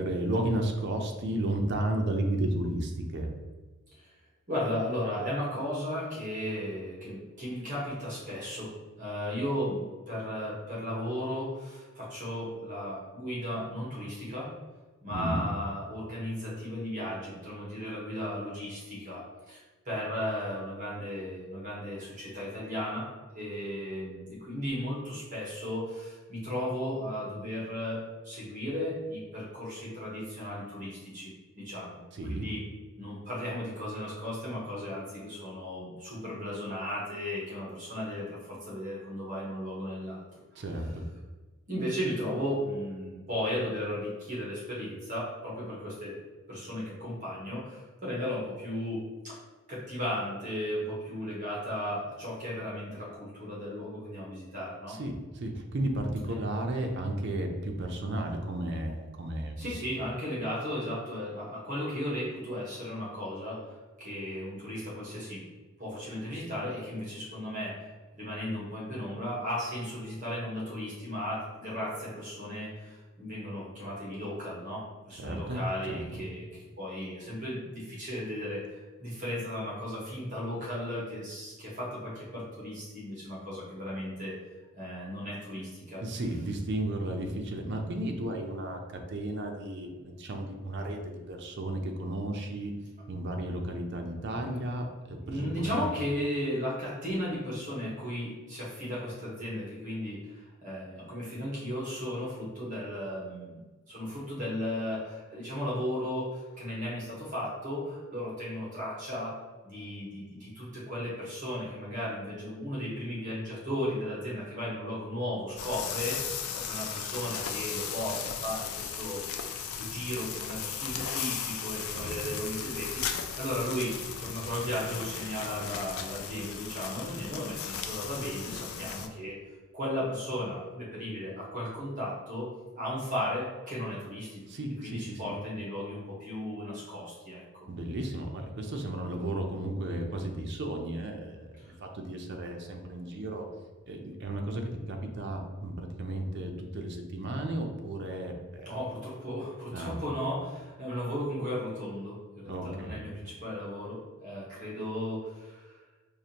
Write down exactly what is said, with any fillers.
luoghi nascosti lontano dalle guide turistiche? Guarda, allora è una cosa che che che mi capita spesso. Ehm, io per per lavoro faccio la guida non turistica, Mh-mh. ma organizzativa di viaggi, potremmo dire la guida logistica per eh, una grande una grande società italiana, ehm, e quindi molto spesso mi trovo a dover seguire i percorsi tradizionali turistici, diciamo. Sì. Quindi non parliamo di cose nascoste, ma cose anzi che sono super blasonate, che una persona deve per forza vedere quando va in un luogo o nell'altro. Certo. Invece mi trovo, mhmm, poi a dover arricchire l'esperienza, proprio per queste persone che accompagno, per renderla un po' più cattivante, un po' più legata a ciò che è veramente la cultura del luogo che andiamo a visitare, no? Sì, sì, quindi E particolare, anche più personale come come Sì, sì, anche legato, esatto, ehm, a a quello che io reputo essere una cosa che un turista qualsiasi può facilmente visitare e che invece secondo me, rimanendo un po' in penombra, ha senso visitare non da turisti, ma grazie a persone vengono chiamateli local, no, persone certo, locali certo. che che poi è sempre difficile vedere differenza tra una cosa finta local che s che è fatta da chi per turisti, invece una cosa che veramente, ehm, non è turistica. Sì, distinguerla è difficile. Ma quindi tu hai una catena di diciamo di una rete di persone che conosci in varie località d'Italia? Ehm, Mhmm, diciamo presuppongo che la catena di persone a cui si affida questa azienda, che quindi, ehm, a cui mi affido anch'io, sono frutto del mhmm, sono frutto del, eh, diciamo, lavoro che negli anni è stato fatto. Loro tengono traccia di di di di tutte quelle persone che magari invece uno dei primi viaggiatori dell'azienda che va in un luogo nuovo scopre, scopre una persona che lo porta a fare questo questo giro che non è assolutamente turistico e che fa vedere dei luoghi segreti. Allora lui, tornato al viaggio, lo segnala alla all'azienda, diciamo, e noi lo mettiamo sul database, sappiamo che quella persona reperibile a quel contatto ha un fare che non è turistico e sì, quindi sì, ci sì, sì. porta in dei luoghi un po' più nascosti, ecco. Bellissimo, ma questo sembra un lavoro comunque quasi dei sogni, eh, il fatto di essere sempre in giro, ehm, è una cosa che ti capita, mhmm, praticamente tutte le settimane oppure No, è purtroppo ah, purtroppo no, è un lavoro con cui arrotondo, in realtà non è il okay. mio principale lavoro. Ehm, credo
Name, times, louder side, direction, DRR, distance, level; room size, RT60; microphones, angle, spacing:
voice 1, 0.0-3.3 15.1-15.5 32.1-32.5 40.5-41.0 54.9-59.7 75.2-75.6 75.9-76.0 86.0-92.7 93.1-95.8 121.9-122.1 134.5-135.3 137.7-143.5 143.9-148.8 149.7-149.9 152.5-153.0, right 1 dB, 55° right, 3 dB, 0.5 m, -33 dB
voice 2, 4.5-8.7 9.0-14.5 15.0-23.1 23.3-32.0 32.3-32.6 33.0-40.3 40.5-40.6 41.7-46.2 46.5-49.4 49.7-55.0 56.3-56.4 59.6-65.4 65.8-67.8 68.1-84.4 84.7-86.0 94.4-94.7 95.2-103.6 103.9-109.4 109.6-129.4 129.7-132.5 132.7-134.4 134.8-137.7 141.6-141.7 148.6-155.8, left 1 dB, 35° right, -6 dB, 1.2 m, -35 dB
sound 1, 115.6-129.1, left 7 dB, 75° left, 0.4 m, -36 dB
4.8 x 2.5 x 2.8 m, 1.3 s
head